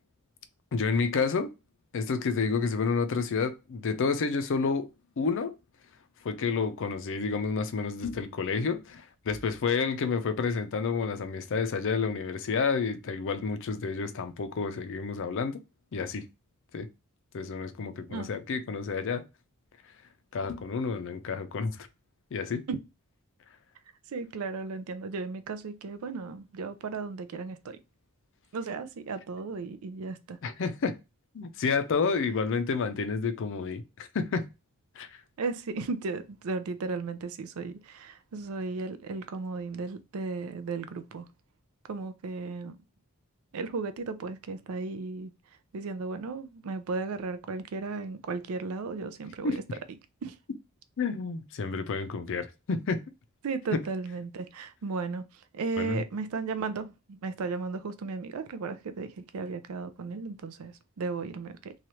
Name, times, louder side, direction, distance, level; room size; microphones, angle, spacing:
voice 1, 0.7-1.5 1.9-4.9 5.2-5.5 6.2-15.6 15.9-16.2 16.7-16.9 17.3-19.2 20.3-21.8 22.3-22.6 30.4-31.0 31.3-34.4 35.0-35.1 49.4-49.6 51.0-53.0 55.8-56.0, left 5 dB, 60° left, 0.5 m, -30 dB
voice 2, 18.1-18.4 22.7-22.8 24.1-27.8 28.5-30.4 35.4-41.3 41.8-42.8 43.5-45.3 45.7-49.6 50.2-50.4 53.4-61.7, right 4 dB, 70° right, 0.4 m, -35 dB
3.1 x 2.4 x 2.8 m
head